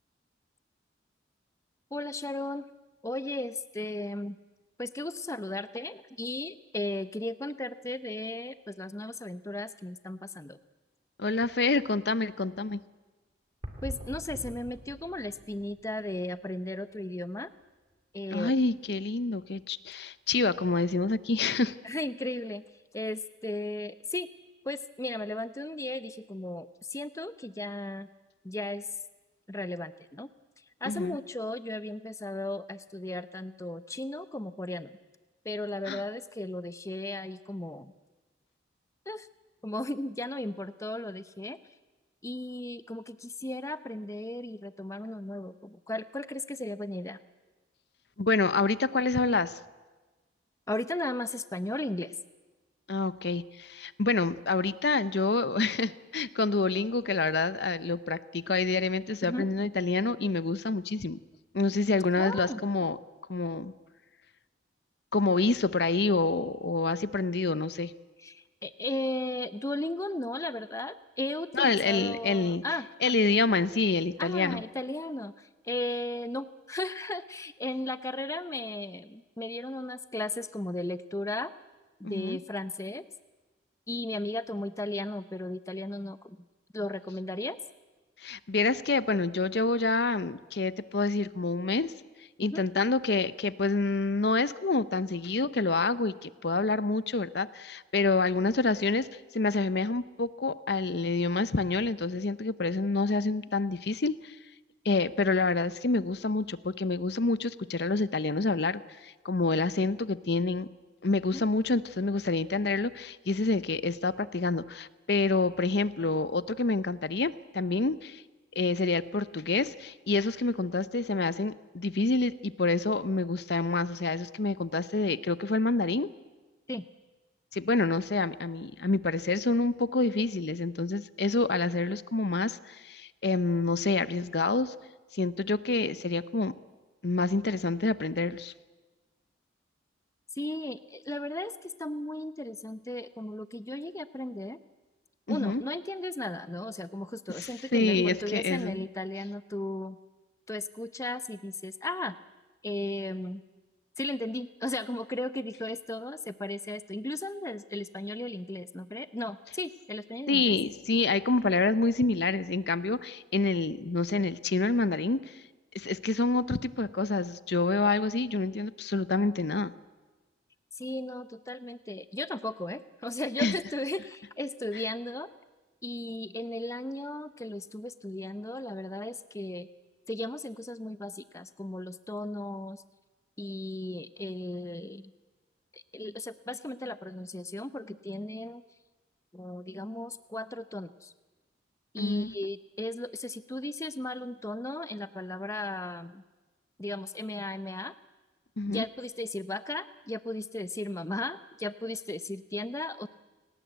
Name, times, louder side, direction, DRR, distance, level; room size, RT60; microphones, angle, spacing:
voice 1, 1.9-2.7 3.0-4.4 4.8-10.6 13.8-17.5 18.1-18.5 21.8-22.6 22.9-24.3 24.6-28.1 28.4-28.9 29.5-30.3 30.6-34.9 35.4-37.9 39.1-39.3 39.6-41.6 42.2-47.2 50.7-52.1 59.2-59.5 62.2-62.6 68.2-72.9 74.2-81.5 82.0-83.0 83.9-86.4 86.7-87.6 92.4-92.6 111.3-111.4 126.7-126.9 140.3-144.6 145.3-150.0 150.5-152.2 152.6-153.4 154.0-160.7 170.7-175.3 175.8-179.7 180.1-182.8 183.4-185.1 185.7-188.6 189.3-191.1 191.9-196.2 196.8-197.9 198.7-203.1, left 1 dB, 15° left, 13 dB, 0.7 m, -36 dB
voice 2, 11.2-12.8 18.3-21.7 30.8-31.2 35.9-36.0 48.2-49.5 52.9-61.2 61.5-63.0 63.3-63.7 65.1-67.9 71.5-72.6 73.0-74.6 82.0-82.4 88.2-91.9 92.4-99.1 99.3-104.3 104.8-110.7 111.0-118.2 118.6-126.1 127.5-134.7 135.1-136.5 137.0-138.5 145.3-145.6 147.4-148.8 160.3-165.2 165.7-169.7 173.4-173.6 192.0-192.3 198.6-198.8, left 3 dB, 60° left, 15 dB, 0.7 m, -27 dB
sound 1, 13.6-16.7 16.9-17.1 17.6-17.7 22.3-22.4, equal, 30° right, 2.2 m, -44 dB
28.0 x 18.5 x 8.1 m, 1.3 s
head